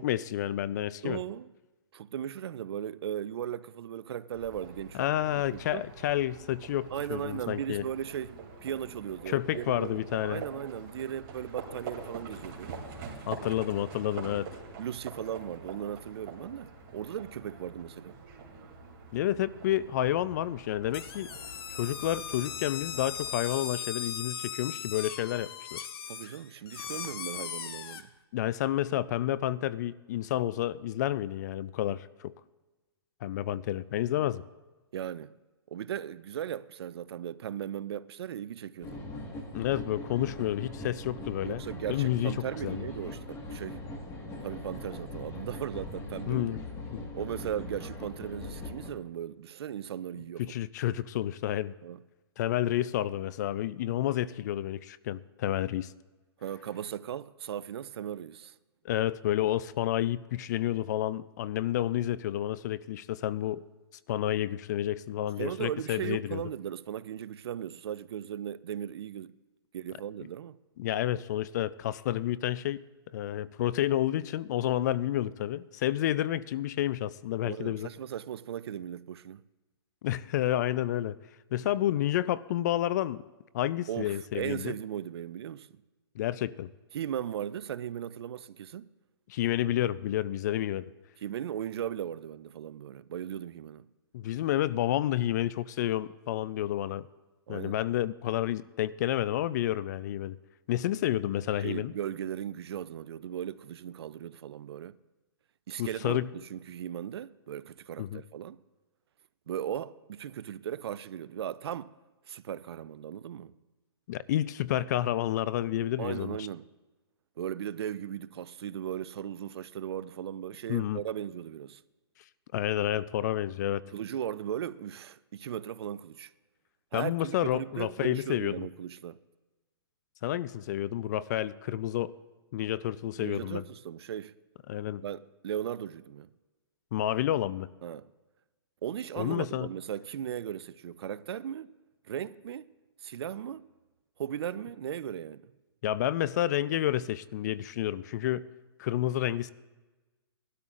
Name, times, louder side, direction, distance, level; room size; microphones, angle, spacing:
voice 1, 0.0-1.2 4.9-7.9 9.3-10.4 13.3-14.5 19.1-21.3 21.7-25.9 28.3-32.3 33.2-34.4 39.5-41.6 41.9-42.9 46.3-46.6 46.9-47.0 50.4-51.7 52.4-55.9 58.8-63.6 64.1-66.4 70.8-72.8 73.1-77.9 80.0-81.2 81.5-83.2 83.5-84.7 86.2-86.7 89.3-90.9 94.1-97.1 97.5-100.4 100.7-101.9 105.8-106.3 108.0-108.2 114.1-116.4 120.7-121.0 122.5-123.8 126.9-128.7 130.2-132.1 132.5-133.6 134.7-135.0 136.9-137.7 139.2-139.7 145.8-148.5 148.8-149.5, left 12 dB, 40° left, 0.3 m, -30 dB
voice 2, 1.0-1.5 1.9-5.1 5.4-5.8 6.9-12.8 14.8-18.2 26.1-28.1 34.9-35.3 35.7-39.0 41.5-43.8 44.4-46.6 47.1-50.5 51.8-52.0 56.4-58.6 65.4-69.4 69.7-70.6 77.4-79.4 83.9-85.8 86.9-88.9 91.2-93.9 97.5-97.8 101.6-105.0 105.7-108.6 109.5-111.9 112.3-113.5 116.0-116.6 117.4-121.8 123.9-126.3 126.9-129.2 133.2-134.3 135.0-136.3 137.8-138.1 138.8-141.7 142.1-142.7 143.0-143.7 144.2-145.5, right 10 dB, 70° right, 0.5 m, -37 dB
Livestock farm animals working animals, 4.3-23.3, right 4 dB, 35° right, 2.6 m, -45 dB
sound 1, 20.9-28.0, left 9 dB, 60° left, 0.8 m, -38 dB
sound 2, 38.8-48.9, left 2 dB, 20° left, 1.6 m, -41 dB
19.5 x 12.5 x 2.5 m
hypercardioid pair, 145°, 14 cm